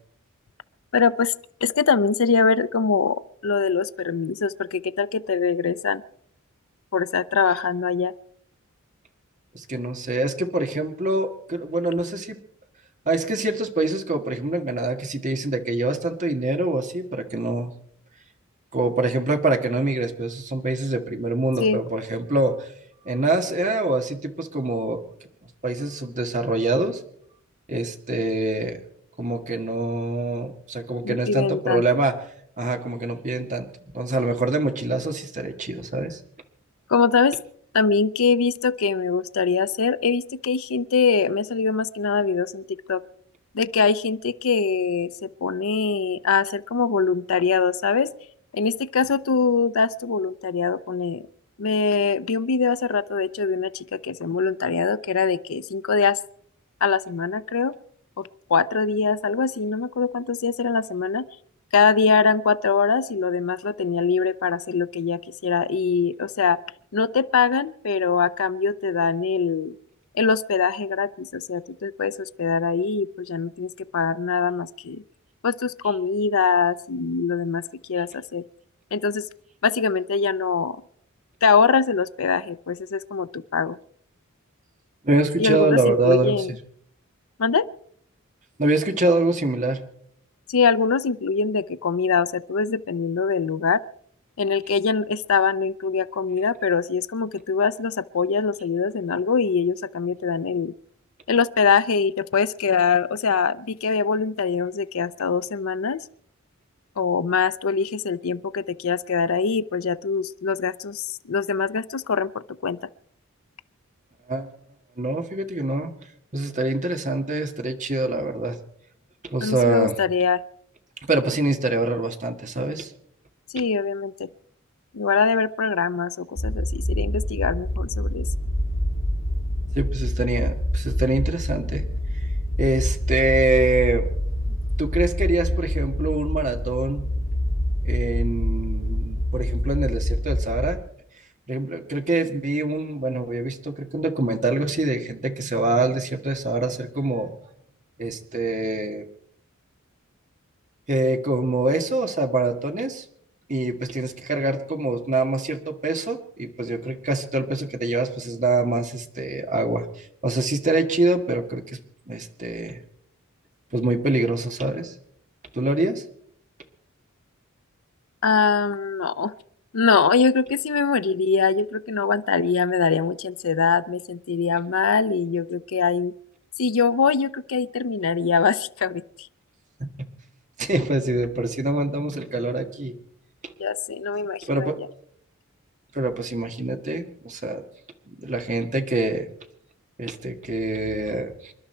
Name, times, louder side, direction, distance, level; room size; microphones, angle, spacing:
voice 1, 0.9-1.3 1.6-6.0 6.9-8.1 21.6-21.8 31.0-31.8 36.9-37.4 37.7-43.0 43.5-48.1 48.5-51.2 51.6-56.2 56.8-57.7 58.2-58.3 58.5-61.2 61.7-66.6 66.9-69.8 70.1-75.0 75.4-77.6 77.9-78.4 78.9-79.3 79.6-80.8 81.4-83.8 85.4-86.5 87.4-87.6 90.5-93.8 94.4-100.7 101.3-106.0 107.0-112.3 112.6-112.8 119.4-120.4 123.5-124.3 124.9-128.3 168.2-169.3 169.7-176.1 176.6-179.0 183.6-184.7, left 5 dB, 75° left, 0.5 m, -22 dB
voice 2, 9.5-12.4 13.0-17.7 18.7-22.7 23.0-25.0 25.6-27.0 27.7-28.8 29.2-32.2 32.6-36.2 85.0-86.6 88.6-89.8 114.3-114.5 115.0-115.9 116.3-118.6 119.2-119.9 121.1-122.9 129.7-131.8 132.1-132.3 132.6-134.1 134.5-137.0 137.8-140.8 141.5-147.3 148.0-149.0 150.9-153.0 153.5-161.6 162.1-162.8 163.7-164.9 165.5-166.0 179.8-179.9 180.6-182.9 184.5-184.8 185.9-187.6 188.2-189.3 190.0-191.5, right 2 dB, 35° right, 1.8 m, -25 dB
sound 1, 126.4-140.7, equal, 60° left, 6.2 m, -26 dB
27.5 x 11.5 x 4.4 m
head